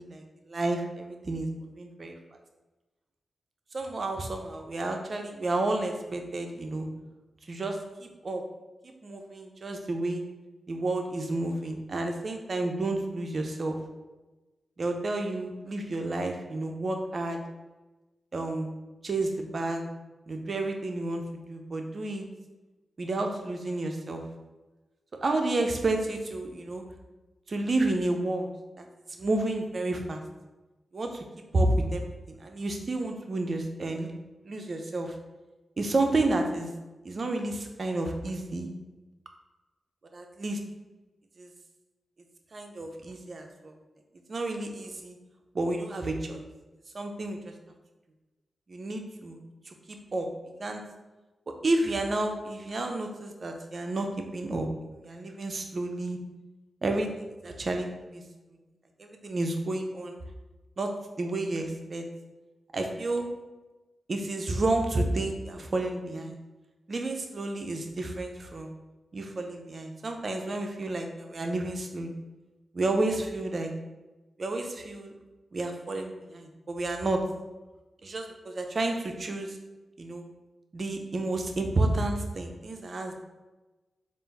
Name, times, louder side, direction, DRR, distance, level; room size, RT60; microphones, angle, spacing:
voice 1, 0.0-1.5 1.8-2.2 3.7-6.9 7.5-8.4 8.8-10.2 10.7-13.8 14.8-17.4 18.3-18.7 19.0-19.9 20.3-22.3 23.0-24.2 25.2-26.8 27.5-28.5 28.8-28.9 29.2-30.2 30.9-31.2 31.5-32.0 32.4-34.1 34.4-35.2 35.8-36.7 37.0-38.7 40.1-40.6 41.4-41.5 42.5-43.7 44.3-45.2 45.5-46.4 46.9-47.5 48.7-49.4 49.7-50.3 50.6-50.8 51.6-54.1 54.3-56.2 56.8-58.2 59.0-60.2 60.8-60.9 61.2-62.0 62.7-63.3 64.1-66.4 66.9-68.7 69.1-72.1 72.7-73.7 74.4-75.1 75.5-77.2 78.0-79.6 80.0-80.3 80.7-83.1, right 2 dB, 55° right, 4 dB, 0.6 m, -31 dB
3.5 x 2.5 x 4.0 m, 1.1 s
cardioid pair, 45°, 0 cm